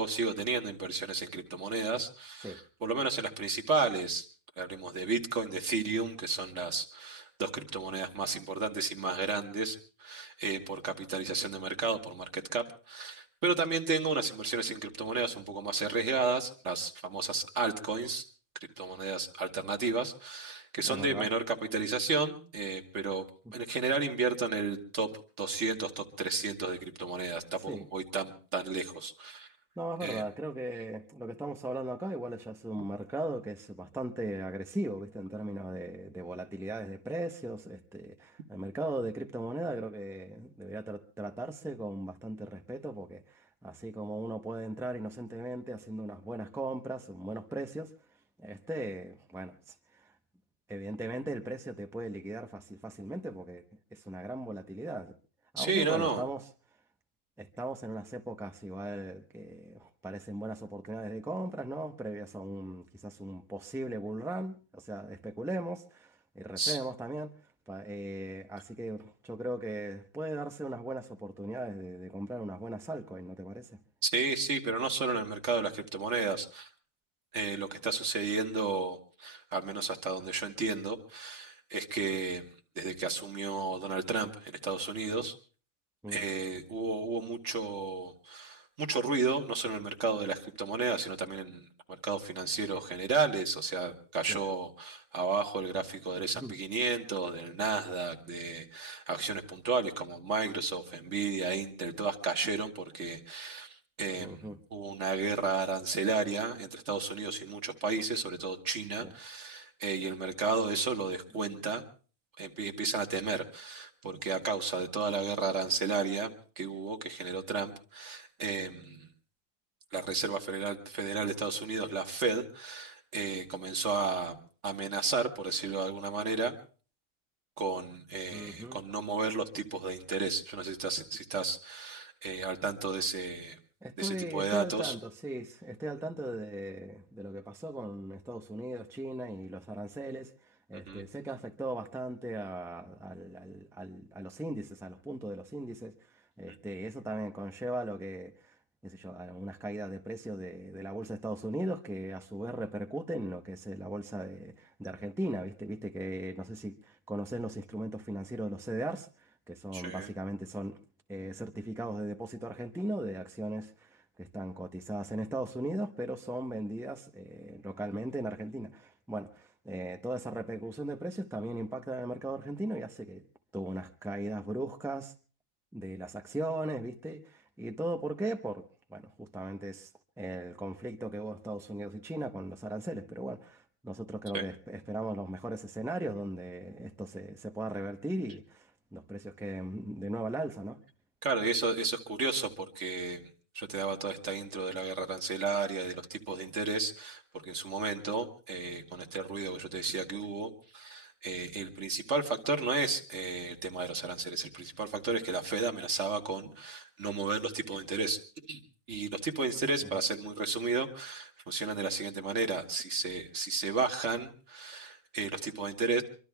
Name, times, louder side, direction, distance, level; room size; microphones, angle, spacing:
voice 1, 0.0-4.3 4.6-18.2 18.8-23.2 23.5-25.1 25.4-29.5 30.0-30.2 55.6-56.3 66.6-66.8 74.0-76.7 77.3-82.5 82.8-85.3 86.1-111.8 112.4-116.3 116.6-119.1 119.9-124.4 124.6-126.5 127.6-133.6 134.0-134.9 140.9-141.0 146.5-146.6 159.7-160.1 184.3-184.4 191.2-193.3 193.6-208.2 208.5-208.6 208.9-216.0, right 4 dB, 60° right, 1.7 m, -33 dB
voice 2, 20.8-21.3 27.7-27.9 29.8-47.9 48.4-50.1 50.7-53.6 53.9-55.1 55.5-56.4 57.4-67.3 67.7-73.7 86.0-86.2 94.3-94.4 96.3-96.5 104.2-104.6 109.0-109.1 128.3-128.8 133.8-148.6 148.8-160.8 161.1-173.2 173.5-175.1 175.7-178.6 178.9-179.9 180.2-190.8, right 1 dB, ahead, 0.8 m, -38 dB
25.0 x 24.0 x 2.3 m
omnidirectional pair, 1.4 m